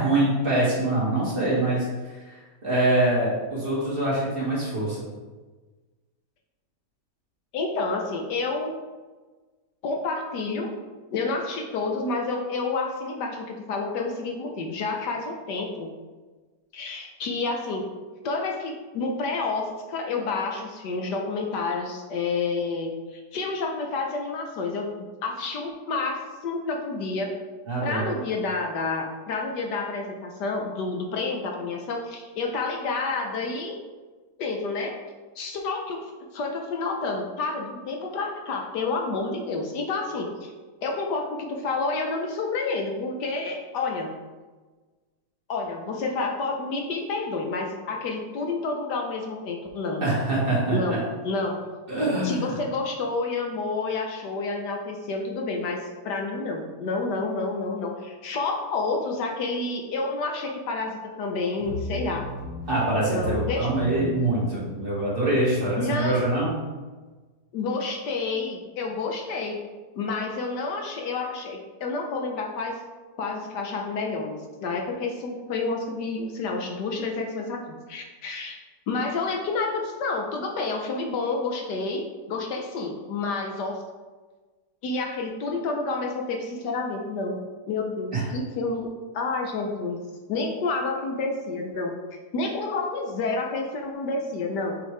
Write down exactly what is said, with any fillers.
Ruim, péssimo, não, não sei, mas, eh, os outros eu acho que tem mais força. Então, assim, eu compartilho. Eu não assisti todos, mas eu, eu assino embaixo do que tu falou pelo seguinte motivo. Já faz um tempo que, assim, toda vez que no pré-Oscar eu baixo os filmes, documentários, é, filmes, documentários e animações. Eu assisti o máximo que eu podia para no Adoro. dia da, da, para no dia da apresentação, do, do prêmio, da premiação, eu tá ligada e dentro, né? Só que eu- foi que eu fui notando, cara, de um tempo pra cá, pelo amor de Deus. Então, assim, eu concordo com o que tu falou e eu não me surpreendo, porque, olha, olha, você vai, po- me, me perdoe, mas aquele tudo em todo lugar ao mesmo tempo, não, não, não. Se você gostou e amou e achou e enalteceu, tudo bem, mas pra mim não, não, não, não, não, não. Fora outros, aquele, eu não achei que Parasita também, sei lá, Ah, Parasita não, eu deixa, amei muito. Eu adorei a história. Você não gostou, não, não? gostei, eu gostei, mas eu não achei, eu achei, eu não vou lembrar quais, quais que eu achava melhores. Na época, isso foi um Oscar de, sei lá, umas duas, três edições atrás. Mas eu lembro que na época eu disse, não, tudo bem, é um filme bom, gostei, gostei sim, mas Oscar, e aquele tudo em todo lugar ao mesmo tempo, sinceramente, não. Meu Deus, que filme, ai, Jesus, nem com água que descia, não. Nem com Rock Zero aquele filme não descia, não.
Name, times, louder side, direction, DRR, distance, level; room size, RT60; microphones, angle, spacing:
voice 1, 0.0-5.0 27.7-28.1 50.0-51.0 51.9-52.5 62.7-66.5 88.1-88.3, right 2 dB, 30° right, -7 dB, 1.9 m, -24 dB
voice 2, 7.5-8.7 9.8-10.7 11.1-15.9 16.7-17.8 18.2-27.3 27.8-33.8 34.4-35.0 35.4-36.0 36.3-40.5 40.8-44.1 45.5-50.0 50.7-51.6 52.2-62.3 63.1-63.7 65.8-66.2 67.5-69.6 69.9-72.8 73.2-78.6 78.9-83.8 84.8-87.4 87.7-88.9 89.1-90.0 90.3-92.0 92.3-94.7, left 3 dB, 70° left, 2 dB, 1.3 m, -29 dB
sound 1, 61.6-66.5, left 1 dB, 5° right, 1.0 m, -36 dB
6.3 x 5.0 x 3.2 m, 1.3 s
omnidirectional pair, 1.9 m